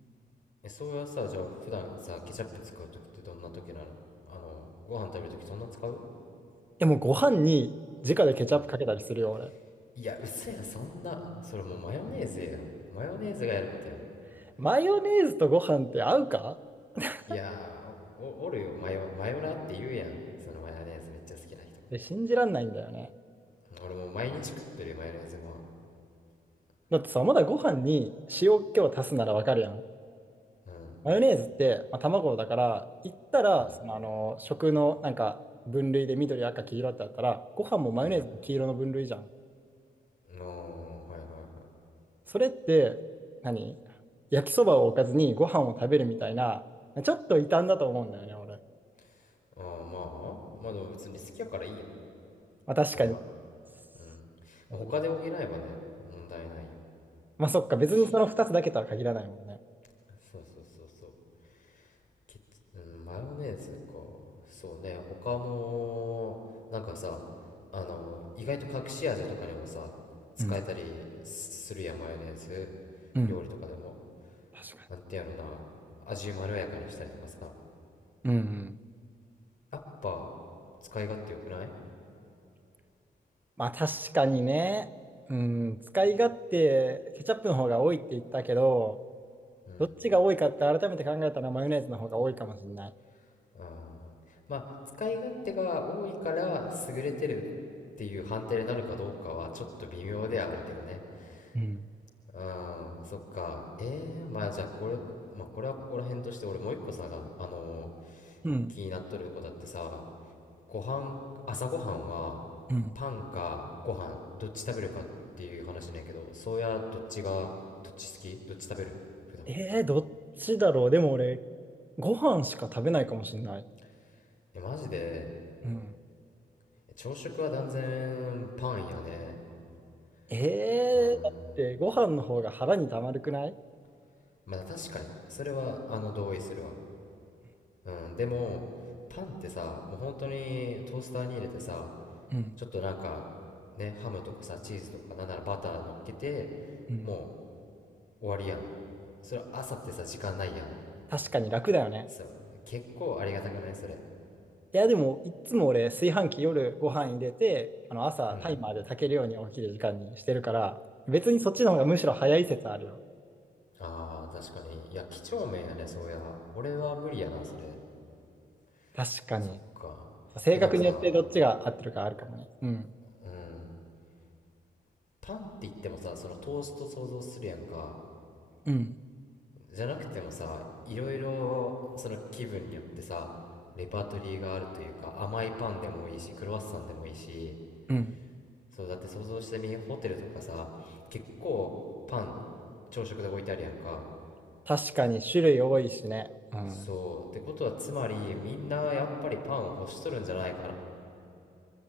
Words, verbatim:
え、そうはさ、じゃあ普段さ、ケチャップ使う時ってどんな時なの？あの、ご飯食べる時そんな使う？え、もうご飯に直でケチャップかけたりするよ、俺。いや、嘘やん、そんな。それもうマヨネーズやん。マヨネーズがやるってやん。マヨネーズとご飯って合うか？いやー、お、おるよ、マヨ、マヨラーって言うやん。そのマヨネーズめっちゃ好きな人。え、信じらんないんだよね。俺もう毎日食ってるよ、マヨネーズご飯。だってさ、まだご飯に塩気を足すならわかるやん。うん。マヨネーズって、まあ、卵だから、言ったら、そのあの、食のなんか分類で緑、赤、黄色ってあったら、ご飯もマヨネーズも黄色の分類じゃん。うん。おー、はいはいはい。それって、何焼きそばを置かずにご飯を食べるみたいな、ちょっと異端だと思うんだよね、俺。ああ、まあ、まあでも別に好きやからいいよ。まあ確かに。俺は。うん。他で補えばね、問題ないよ。まあそっか、別にそのふたつだけとは限らないもんね。そうそうそうそう。けうん、マヨネーズか。そうね、他も、なんかさ、あの、意外と隠し味とかにもさ、うん。使えたりするやん、マヨネーズ。うん。料理とかでも。確かなんてやろな、味まろやかにしたりとかさ。に。うんうん。やっぱ、使い勝手よくない？まあ確かにね、うん、使い勝手、ケチャップの方が多いって言ったけど、どっちが多いかって改めて考えたらマヨネーズの方が多いかもしれない。あー、まあ、使い勝手が多いから優れてるっていう判定になるかどうかはちょっと微妙ではあるけどね。うん。うん、そっか。えー、まあじゃあこれ、まあこれはここら辺として俺もう一個さ、あのうん。気になっとることだってさ、ご飯、朝ごはんはうん。パンかご飯どっち食べるかっていう話ねんけど、そうやどっちが、どっち好き？どっち食べる普段？えー、どっちだろう。でも俺、ご飯しか食べないかもしれない。え、マジで？うん。朝食は断然パンやね。えー、だってご飯の方が腹にたまるくない？まあ確かに、それはあの同意するわ。うん、でも、パンってさ、もう本当にトースターに入れてさ、うん。ちょっとなんか、ね、ハムとかさ、チーズとか、なんならバター乗っけて、うん。もう終わりやん。それ朝ってさ、時間ないやん。確かに楽だよね。そう。結構ありがたくないそれ？いやでも、いっつも俺、炊飯器夜ご飯入れて、あの朝タイマーで炊けるように起きる時間にしてるから、別にそっちの方がむしろ早い説あるよ。ああ、確かに。いや、几帳面やね、そうや。俺は無理やな、それ。確かそっに。か。性え、でもさ、格によってどっちが合ってるかあるかもね。うん。うん。パンって言ってもさ、そのトースト想像するやんか。うん。じゃなくてもさ、いろいろその気分によってさ、レパートリーがあるというか、甘いパンでもいいし、クロワッサンでもいいし、うん。そうだって想像してみ、ホテルとかさ、結構パン、朝食で置いてあるやんか。確かに種類多いしね。うん。そう。ってことは、つまりみんなやっぱりパンを欲しとるんじゃないかな。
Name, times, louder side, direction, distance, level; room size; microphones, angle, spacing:
voice 1, 0.6-2.5 2.7-2.9 3.1-3.9 4.3-6.0 8.5-8.7 9.9-14.0 17.3-21.7 23.7-24.5 24.8-25.6 30.7-30.9 33.6-33.7 38.0-38.2 40.3-41.5 49.0-51.9 52.9-53.2 53.9-55.8 56.1-56.8 58.0-58.1 60.2-61.1 61.4-62.0 62.3-62.4 62.7-64.1 64.4-66.4 66.7-67.2 67.7-69.9 70.4-72.7 73.2-73.9 74.9-75.6 76.1-77.5 79.7-80.3 80.9-81.7 89.7-89.9 93.1-93.2 93.5-94.6 95.0-97.5 98.0-101.6 102.3-105.0 105.3-108.4 108.7-110.0 110.7-111.2 111.5-112.4 112.9-115.0 115.4-117.5 118.0-119.0 119.3-119.5 123.8-123.9 124.5-125.3 127.0-129.4 130.9-131.5 134.5-136.7 137.8-141.9 142.6-143.2 143.7-145.9 146.2-146.8 147.0-147.3 148.2-148.7 149.1-150.8 152.2-154.0 158.3-158.5 163.7-167.8 168.8-170.1 170.5-171.1 173.2-173.7 175.2-177.9 179.7-183.3 183.7-187.5 188.7-191.7 192.1-192.3 192.9-194.0 196.6-200.7, left 4 dB, 50° left, 4.8 m, -37 dB
voice 2, 6.8-7.8 8.0-9.5 14.6-16.6 16.9-17.2 21.9-23.1 26.9-29.8 31.0-35.4 35.7-39.3 42.3-43.0 43.4-43.8 44.3-46.6 47.0-48.6 52.7-53.2 54.7-54.8 57.4-59.6 70.4-70.6 73.1-73.4 74.5-74.8 78.2-78.8 83.6-84.9 85.3-89.0 89.8-92.9 101.5-101.8 108.4-108.8 112.7-113.0 119.5-120.1 120.4-121.4 122.0-123.6 125.6-125.9 130.3-131.2 131.6-133.5 142.3-142.6 146.9-147.1 151.1-152.1 154.7-155.2 155.5-160.8 161.1-163.0 168.9-169.6 170.4-172.9 178.7-179.0 187.9-188.2 194.7-196.9, right 2 dB, 10° right, 0.8 m, -27 dB
27.0 x 24.0 x 9.1 m
cardioid pair, 85°, 17 cm